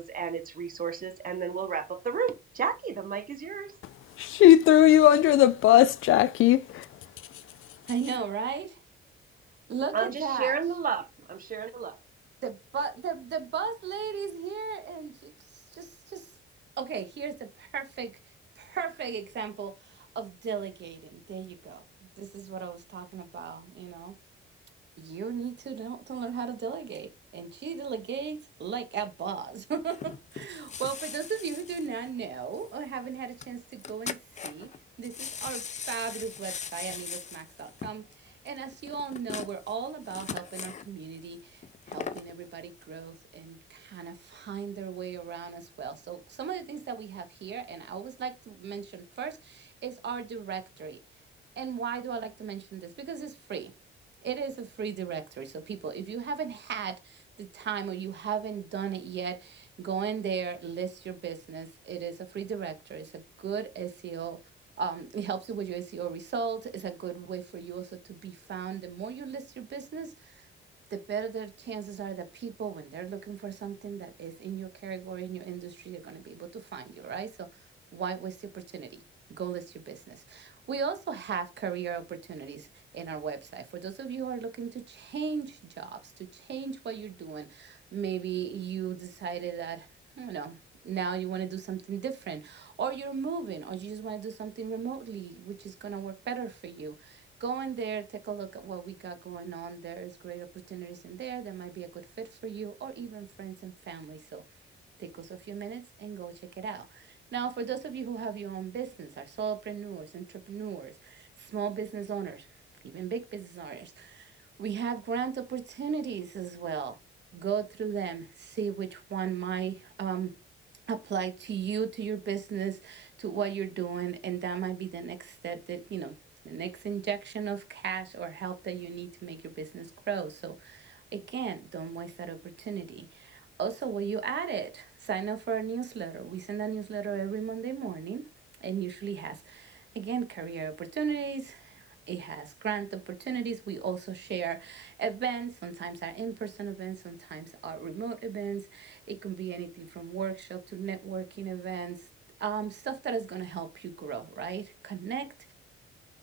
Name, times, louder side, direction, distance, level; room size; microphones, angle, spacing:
voice 1, 0.0-3.8 9.9-12.0, right 7 dB, 45° right, 1.2 m, -32 dB
voice 2, 4.2-6.9, left 12 dB, 80° left, 0.6 m, -18 dB
voice 3, 7.9-8.8 9.7-10.6 12.4-15.3 15.7-16.3 16.8-18.2 18.5-21.8 22.2-24.2 25.0-34.7 35.0-51.0 51.6-53.7 54.2-64.4 64.8-70.4 70.9-77.5 77.9-79.0 79.3-82.7 82.9-89.9 90.1-90.6 90.8-104.4 105.0-112.5 112.8-114.3 114.6-117.0 117.3-120.3 120.9-126.2 126.4-138.2 138.6-152.1 152.4-155.5, right 7 dB, 60° right, 1.5 m, -36 dB
sound 1, 29.9-32.7 32.9-33.1 33.4-33.5 33.7-34.8 35.0-40.9 41.6-42.3 42.8-42.9, left 6 dB, 35° left, 0.7 m, -39 dB
5.8 x 5.4 x 3.5 m
cardioid pair, 110°, 21 cm